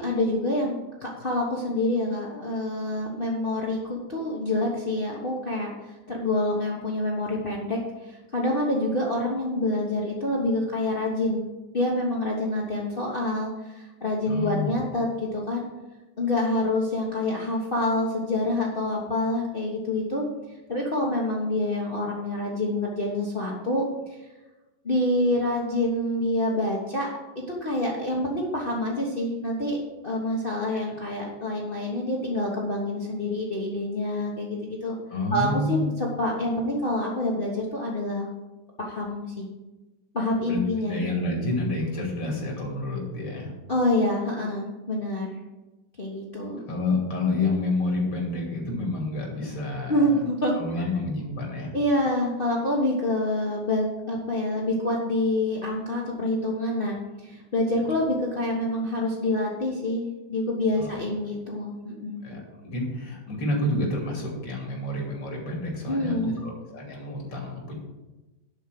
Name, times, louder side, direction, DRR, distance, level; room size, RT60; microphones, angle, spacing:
voice 1, 0.0-7.8 8.1-15.6 16.2-20.2 20.7-23.9 24.8-27.1 27.6-29.8 30.0-34.9 35.3-38.3 38.8-39.5 40.1-41.0 43.7-45.3 46.0-46.6 49.9-50.6 51.7-62.2 65.9-66.4, left 1 dB, 30° left, -3 dB, 1.3 m, -27 dB
voice 2, 14.3-14.7 30.7-30.8 35.1-36.0 40.5-43.5 46.7-50.2 50.5-51.7 60.7-61.0 62.2-67.8, left 2 dB, 85° left, -1 dB, 3.3 m, -29 dB
10.5 x 4.6 x 7.5 m, 1.1 s
omnidirectional pair, 2.0 m